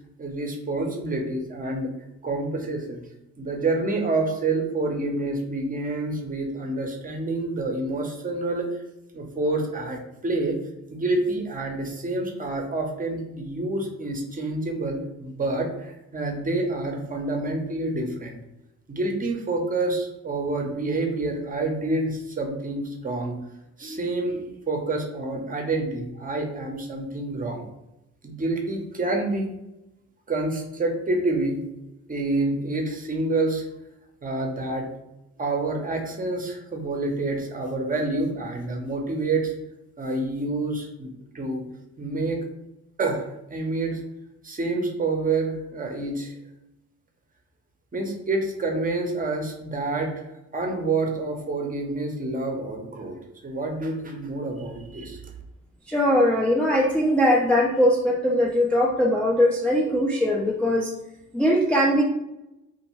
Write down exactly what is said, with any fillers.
responsibilities, and compensations. The journey of self forgiveness begins with understanding the emotional force at play. Guilty and shame are often used interchangeable, but uh, they are fundamentally different. Guilty focus over behavior, I did something wrong. Shame focus on identity, I am something wrong. Guilty can be constructive in it signals uh, that our actions validates our value and uh, motivates uh, use to make amid seems over uh, each means it conveys us that unworth of forgiveness, love or growth. So what do you think more about this? Sure, uh, you know, I think that that perspective that you talked about, it's very crucial because guilt can be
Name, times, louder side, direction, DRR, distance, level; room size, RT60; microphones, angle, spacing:
voice 1, 0.2-1.9 2.2-3.0 3.4-8.7 9.1-10.6 10.9-18.4 18.9-23.4 23.8-27.6 28.2-29.5 30.3-31.6 32.1-33.6 34.2-34.9 35.4-39.5 40.0-41.6 42.0-42.4 43.0-44.0 44.4-46.4 47.9-50.1 50.5-53.2 53.4-55.2, right 2 dB, 30° right, 2 dB, 0.7 m, -28 dB
voice 2, 55.9-60.9 61.3-62.0, equal, 5° left, -2 dB, 0.3 m, -21 dB
2.6 x 2.5 x 3.0 m, 0.91 s
cardioid pair, 90°, 30 cm